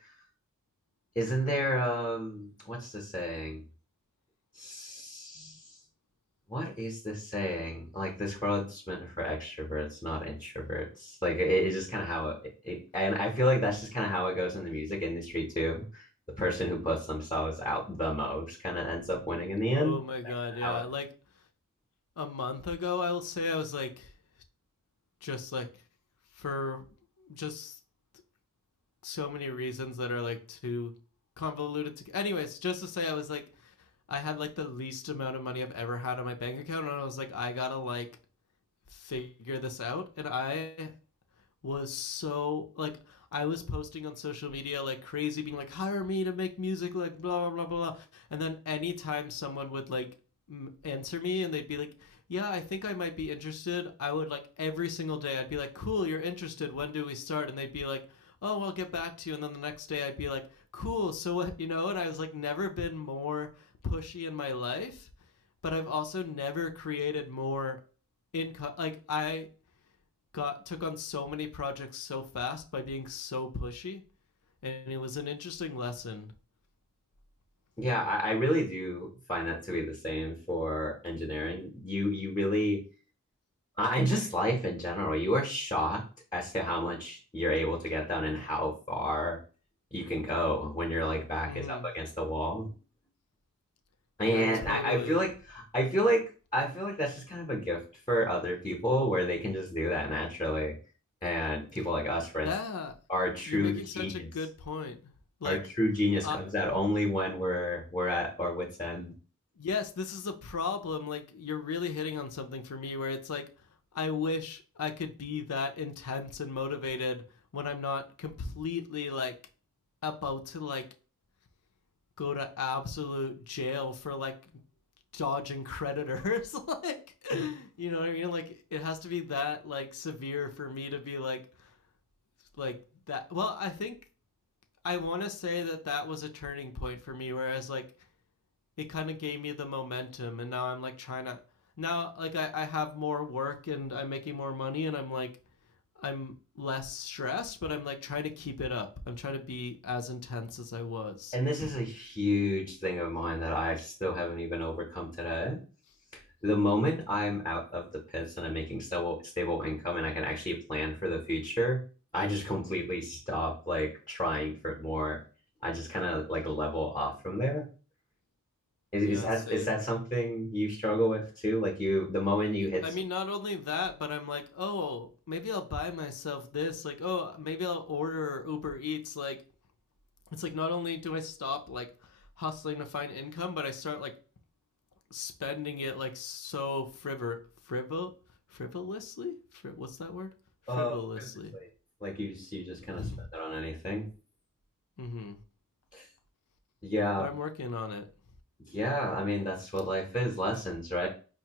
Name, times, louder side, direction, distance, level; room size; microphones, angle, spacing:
voice 1, 1.2-3.6 4.5-5.6 6.5-12.4 12.6-16.1 16.4-20.0 20.4-20.8 77.8-82.8 83.8-86.0 86.3-89.4 89.9-92.7 94.2-96.2 96.5-97.8 98.1-100.8 101.2-102.5 103.1-104.3 105.4-109.1 127.3-127.4 151.3-155.6 156.4-157.9 158.1-161.8 162.1-165.2 165.6-167.6 168.9-172.8 190.7-191.3 192.0-193.1 193.3-194.0 195.9-196.1 196.8-197.3 198.6-201.1, equal, 20° left, 0.8 m, -31 dB
voice 2, 19.7-21.1 22.2-24.1 25.2-25.7 26.4-26.8 27.2-27.8 29.0-30.9 31.4-33.7 34.1-38.1 38.9-40.9 41.6-50.1 50.5-63.5 63.8-65.1 65.6-67.8 68.3-69.5 70.3-74.0 74.6-76.3 91.4-91.9 94.2-95.2 102.4-102.9 103.5-105.0 105.4-105.6 106.2-106.4 109.6-113.5 113.9-117.2 117.5-119.3 120.0-120.9 122.2-124.3 125.1-131.7 132.6-132.8 133.1-134.0 134.8-137.8 138.8-141.4 141.8-145.3 146.0-151.4 169.0-169.7 172.6-179.4 180.3-181.9 182.4-184.1 185.1-187.4 187.7-188.1 188.5-189.3 189.6-190.3 190.8-191.6 193.0-193.3 195.0-195.4 197.2-198.1, left 5 dB, 90° left, 0.6 m, -34 dB
4.6 x 2.5 x 2.9 m
head